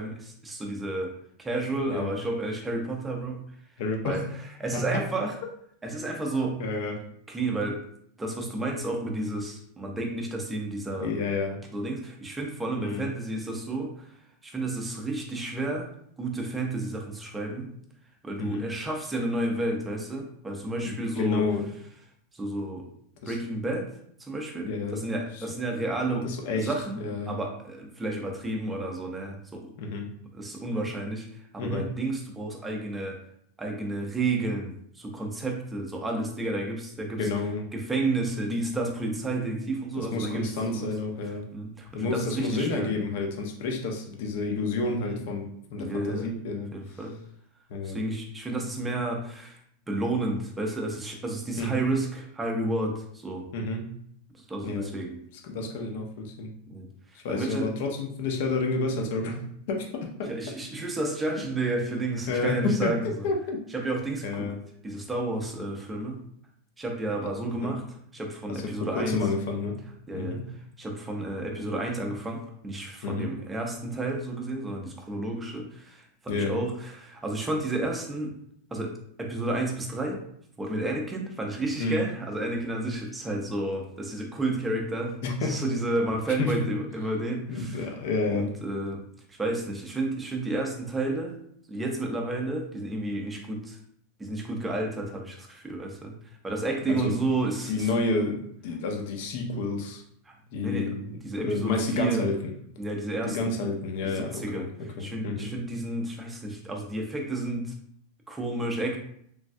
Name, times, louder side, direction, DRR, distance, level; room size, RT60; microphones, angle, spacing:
voice 1, 0.0-3.5 4.0-5.4 5.8-6.6 7.3-7.9 8.2-11.1 11.7-15.9 16.2-17.7 18.2-21.5 22.3-22.9 23.3-23.9 24.2-29.7 30.3-33.2 33.6-37.3 37.7-40.9 41.5-42.9 45.0-45.3 45.8-46.4 46.7-47.2 47.8-49.6 49.9-53.5 54.3-55.2 56.7-57.8 60.3-63.3 63.7-64.5 64.8-66.2 66.8-69.2 70.1-70.4 70.8-78.4 78.7-80.2 80.6-87.9 88.3-91.4 91.7-93.8 94.2-97.9 100.3-100.9 101.2-102.3 102.8-103.4 104.0-104.7 105.0-107.7 108.3-109.0, right 2 dB, 10° right, 1 dB, 0.5 m, -31 dB
voice 2, 3.8-4.2 4.7-5.0 6.6-7.0 11.0-11.6 12.8-13.1 18.4-18.6 20.8-21.7 23.2-23.4 24.7-25.0 25.3-25.4 26.2-27.4 29.8-30.1 31.6-31.9 37.2-37.7 39.9-41.5 41.9-46.7 47.7-48.1 51.6-51.8 53.5-53.9 54.6-55.0 55.4-56.5 57.1-59.4 59.7-60.3 62.3-63.6 64.2-64.6 67.6-67.8 68.5-69.8 70.1-70.4 73.0-73.3 76.3-76.6 81.8-82.1 85.2-85.6 86.4-86.5 87.5-88.5 96.9-97.2 97.7-100.0 100.5-102.4 103.2-104.7 105.0-105.5, left 3 dB, 60° left, 3 dB, 0.5 m, -30 dB
3.2 x 2.2 x 2.6 m, 0.67 s
supercardioid pair, 155°, 0 cm